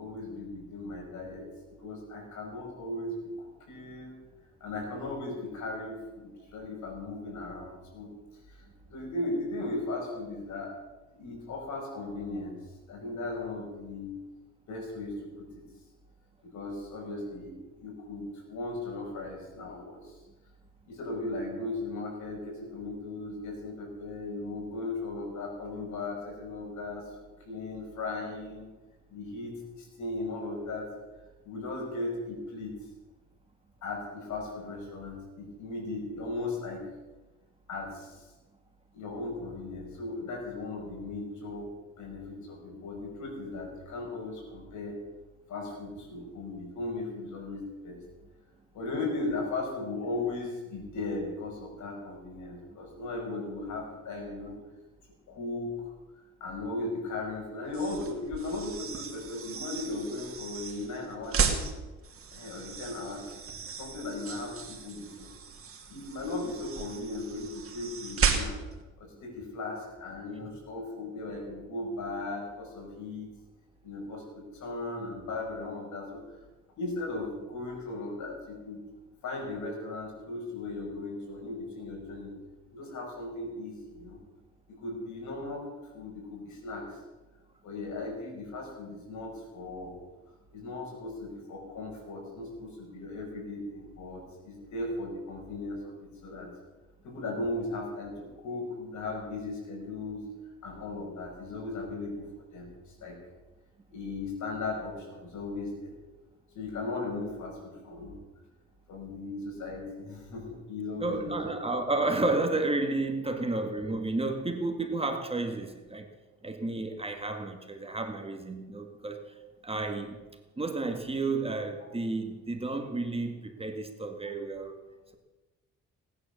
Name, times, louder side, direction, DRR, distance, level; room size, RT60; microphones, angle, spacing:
voice 1, 0.0-1.5 1.8-3.2 3.7-4.2 4.6-8.1 8.5-10.7 11.1-12.6 12.9-14.1 14.7-15.5 16.4-20.2 20.8-27.1 27.4-28.7 29.1-30.9 31.4-32.8 33.8-36.8 37.7-38.3 38.9-41.7 42.0-45.0 45.5-48.0 48.5-54.6 55.3-55.9 56.4-61.6 62.3-63.2 63.8-65.3 65.9-68.6 69.0-73.3 73.8-76.2 76.8-78.8 79.2-82.3 82.7-84.2 84.7-87.0 87.6-90.0 90.5-96.5 97.0-100.3 100.6-103.2 103.9-105.9 106.5-108.2 108.9-111.4 121.8-121.9, left 2 dB, 75° left, 1 dB, 6.2 m, -37 dB
sound 1, 57.7-68.8, right 6 dB, 45° right, 2.6 m, -35 dB
voice 2, 111.0-116.1 116.4-119.3 119.6-120.2 120.6-124.8, right 2 dB, 20° right, 4 dB, 2.0 m, -31 dB
18.5 x 9.8 x 6.8 m, 1.2 s
cardioid pair, 90°, 30 cm